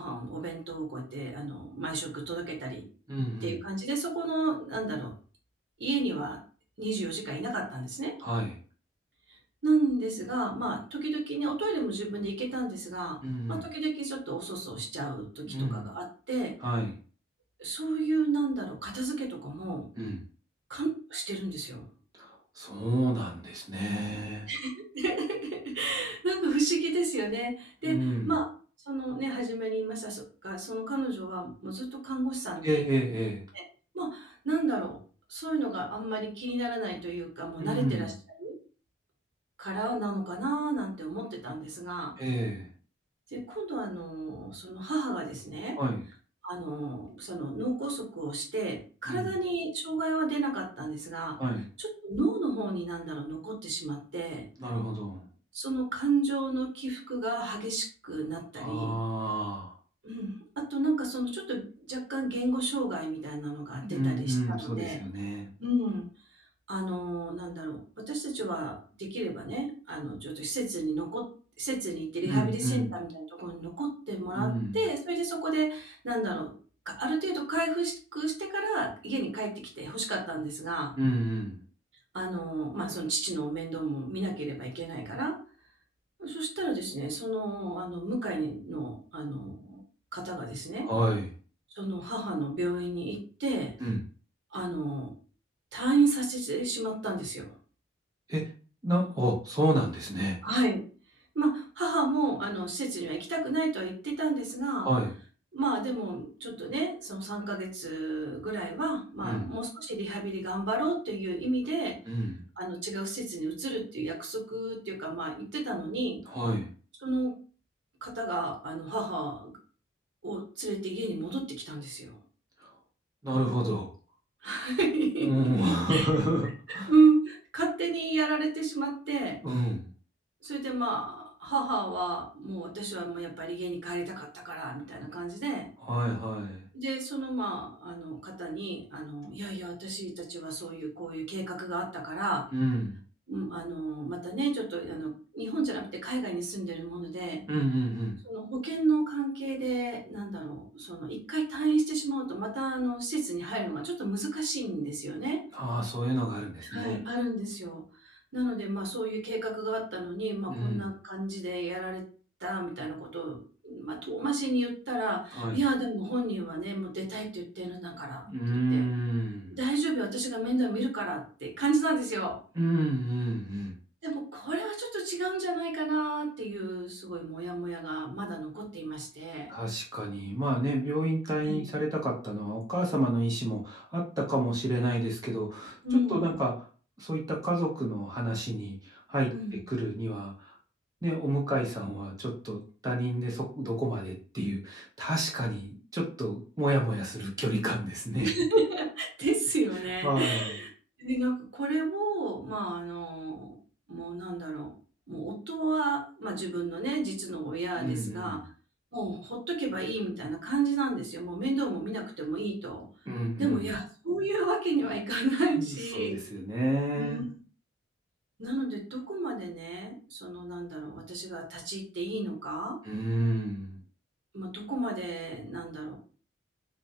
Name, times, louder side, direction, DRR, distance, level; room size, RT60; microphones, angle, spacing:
voice 1, 0.0-2.8 3.4-5.1 5.8-6.4 6.8-8.1 9.6-13.2 13.5-16.5 17.6-19.9 20.7-21.8 24.5-28.4 28.9-32.8 33.5-33.6 33.9-35.0 35.3-38.1 38.4-38.6 39.6-42.1 43.3-45.7 46.4-48.8 49.0-51.4 51.8-54.4 55.5-59.0 60.0-60.3 60.7-61.6 61.9-65.0 65.6-66.1 66.7-67.8 68.1-68.7 69.0-71.2 71.6-76.5 77.0-79.5 79.8-80.9 82.1-85.3 86.2-89.8 90.1-90.9 91.8-93.7 94.5-95.1 95.7-97.5 100.4-100.8 101.3-104.9 105.5-111.9 112.6-116.2 117.0-117.3 118.0-119.5 120.2-122.2 124.4-125.3 125.6-126.1 126.7-129.4 130.4-135.7 136.7-142.4 143.3-147.4 148.3-155.4 156.6-162.0 162.4-163.4 163.6-168.2 168.7-168.8 169.5-172.4 174.0-179.5 181.4-181.6 185.8-186.4 189.3-189.6 198.2-200.7 201.0-203.5 203.9-204.7 205.1-208.4 208.9-212.8 213.4-216.2 216.9-217.2 218.4-222.8 224.3-226.0, right 2 dB, 70° right, 0 dB, 0.9 m, -32 dB
voice 2, 3.1-3.6 8.2-8.6 13.2-13.6 15.5-15.9 16.6-17.0 20.0-20.2 22.2-24.5 27.8-28.3 32.6-33.4 37.6-38.1 42.2-42.7 45.8-46.0 49.1-49.3 51.4-51.7 54.6-55.3 58.5-59.7 63.8-65.5 72.3-72.9 74.3-74.8 81.0-81.6 90.8-91.3 93.8-94.0 98.3-98.4 98.8-100.4 104.8-105.1 109.2-109.5 112.1-112.4 116.3-116.7 123.2-123.9 125.2-126.9 129.4-129.9 135.8-136.6 139.2-139.3 142.5-143.0 147.5-148.2 155.5-157.0 160.5-160.9 165.3-165.6 168.3-169.6 172.5-173.8 179.5-185.8 186.1-186.5 187.0-190.5 191.0-198.3 200.0-200.5 207.7-208.4 213.1-213.6 215.6-217.2 222.8-223.8, right 1 dB, 20° right, -2 dB, 0.5 m, -30 dB
2.4 x 2.1 x 2.7 m, 0.39 s
head